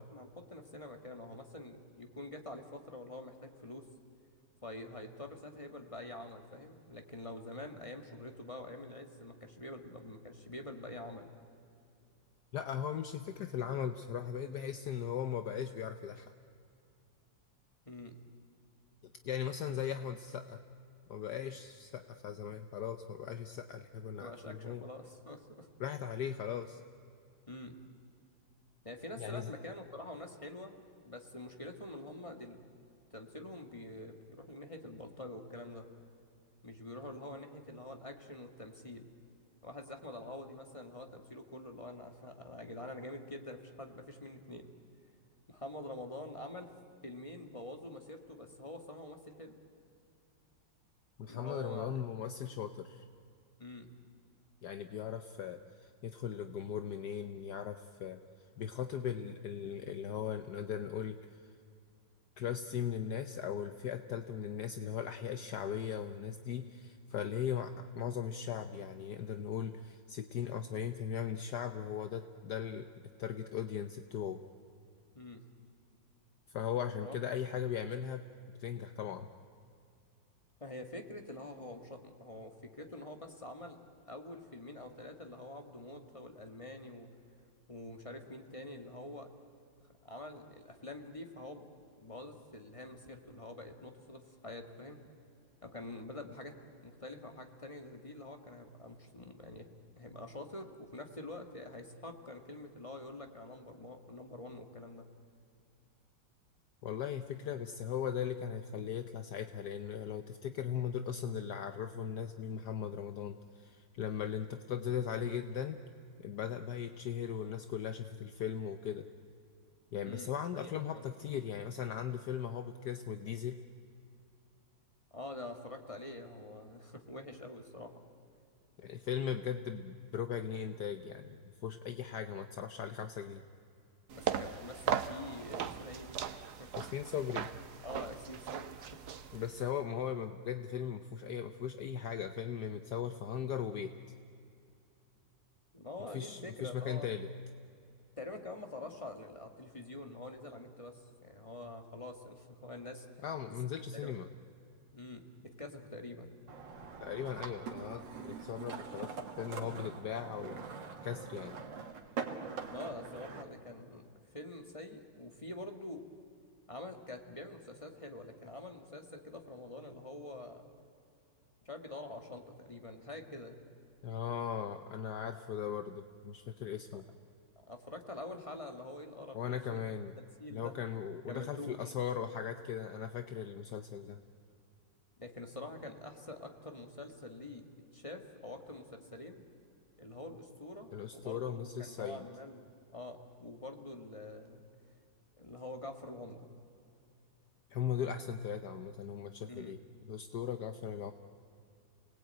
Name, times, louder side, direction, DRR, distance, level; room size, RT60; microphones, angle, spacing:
voice 1, 0.1-3.9 4.6-11.3 17.9-18.2 24.1-25.7 27.5-27.8 28.8-35.9 36.6-39.1 39.6-44.7 45.5-46.7 47.0-49.6 51.2-52.0 53.6-54.0 75.2-75.4 77.0-77.2 80.6-83.8 84.1-87.1 87.7-89.3 90.0-91.7 92.0-95.0 95.6-96.5 96.8-99.7 100.0-105.1 120.1-120.3 120.5-121.0 125.1-127.9 134.1-136.3 136.6-136.7 137.8-139.0 145.7-147.1 148.2-153.1 153.5-154.2 154.9-156.4 162.7-166.1 166.7-170.6 171.6-173.7 176.9-177.0 177.6-179.9 180.4-180.7 181.3-181.8 185.2-189.4 190.0-192.6 192.9-194.7 195.4-196.5 199.5-199.8, left 2 dB, 20° left, 5 dB, 1.7 m, -46 dB
voice 2, 12.5-16.3 19.0-20.6 21.1-24.8 25.8-26.8 29.2-29.5 51.2-53.0 54.6-58.2 58.6-61.4 62.4-72.9 73.2-74.4 76.5-78.2 78.6-79.3 106.8-115.8 116.2-119.1 119.9-123.6 128.8-133.4 136.8-137.5 139.3-143.9 146.1-147.3 153.2-154.3 157.0-160.6 161.0-161.6 174.0-177.0 179.3-180.1 180.5-184.2 190.9-192.3 197.7-199.8 200.0-201.1, left 8 dB, 65° left, 9 dB, 1.3 m, -38 dB
sound 1, 134.1-139.7, right 8 dB, 65° right, 1.4 m, -38 dB
sound 2, 156.5-163.4, right 5 dB, 80° right, 2.3 m, -43 dB
29.0 x 19.5 x 8.9 m, 2.5 s
omnidirectional pair, 2.0 m